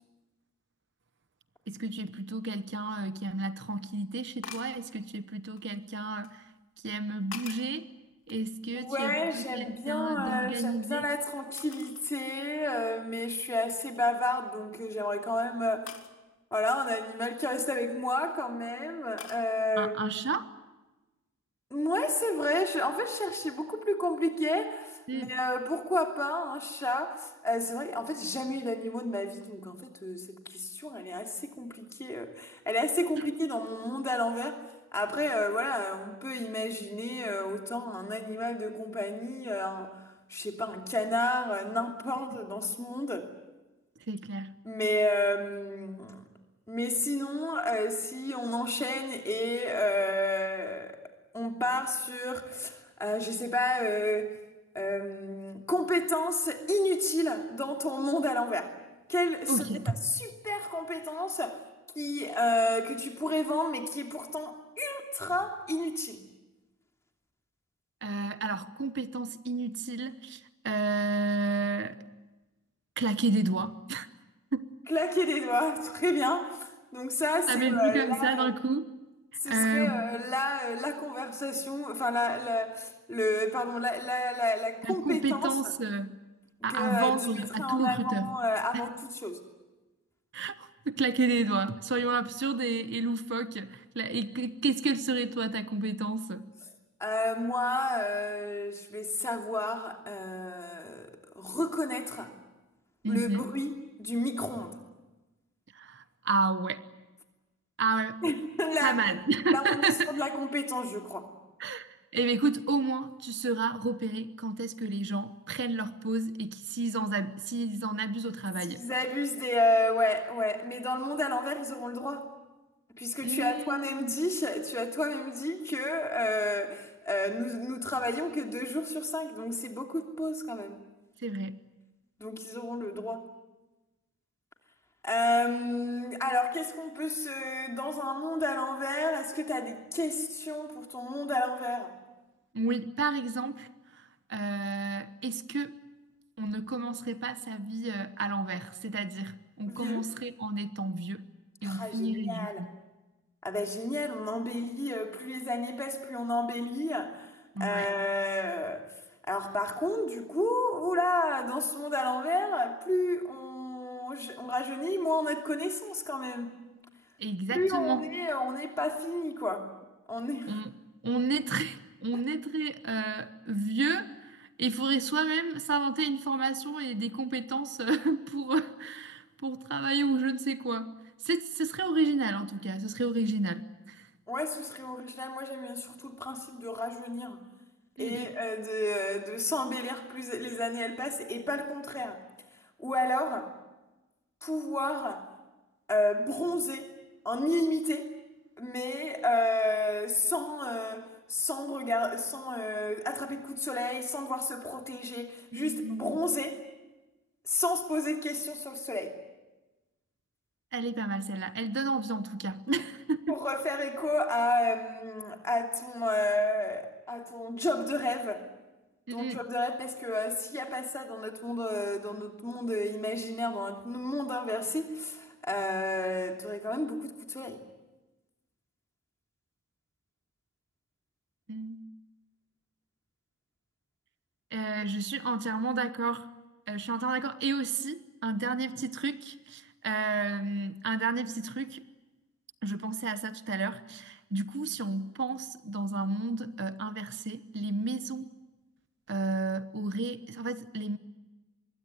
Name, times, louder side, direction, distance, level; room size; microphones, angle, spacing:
voice 1, 1.7-6.4 6.8-7.8 8.3-11.1 19.8-20.5 25.1-25.3 33.2-33.3 42.3-42.4 44.1-44.5 59.5-60.0 68.0-72.0 73.0-74.1 74.5-74.7 77.5-78.9 79.5-80.0 84.8-86.2 86.6-88.3 90.3-96.5 103.0-103.5 105.7-106.8 107.8-108.2 108.8-110.1 111.6-118.8 123.2-124.1 131.2-131.6 142.5-143.7 144.3-145.7 146.4-151.3 151.6-152.7 157.5-157.9 167.2-168.0 170.5-170.7 171.0-180.9 181.2-184.0 188.0-188.3 205.5-206.2 210.7-213.2 219.1-219.4 231.5-231.8 234.5-236.3 236.7-241.8 242.6-248.3 249.1-251.0, right 3 dB, 60° right, 1.0 m, -31 dB
sound 1, 4.4-4.8 5.6-6.4 7.0-7.8 8.2-9.3 9.6-10.9 11.6-12.1 12.6-12.7 13.3-13.5 13.9-14.3 15.9-16.1 17.8-18.3 19.2-19.5, left 7 dB, 85° left, 3.0 m, -46 dB
voice 2, 8.7-15.9 16.5-20.1 21.7-34.6 34.9-40.0 40.3-43.3 44.6-46.2 46.7-50.9 51.3-54.3 54.7-58.7 59.1-61.6 61.9-66.2 74.9-78.5 79.4-85.6 86.7-87.2 87.6-88.9 89.2-89.4 97.0-101.1 101.4-102.3 103.1-103.7 104.0-104.8 108.2-109.1 109.5-111.3 118.7-122.3 122.9-130.8 132.2-133.3 135.0-142.0 149.7-150.0 151.6-152.6 153.4-157.3 157.6-158.8 159.3-166.6 167.5-169.7 170.1-170.6 184.3-187.4 188.0-192.2 192.8-193.5 194.4-195.2 195.9-196.9 197.2-198.1 198.6-206.6 207.5-209.2 212.7-212.8 213.3-218.4 219.1-227.6, left 1 dB, 15° left, 2.9 m, -31 dB
25.5 x 22.0 x 9.4 m
head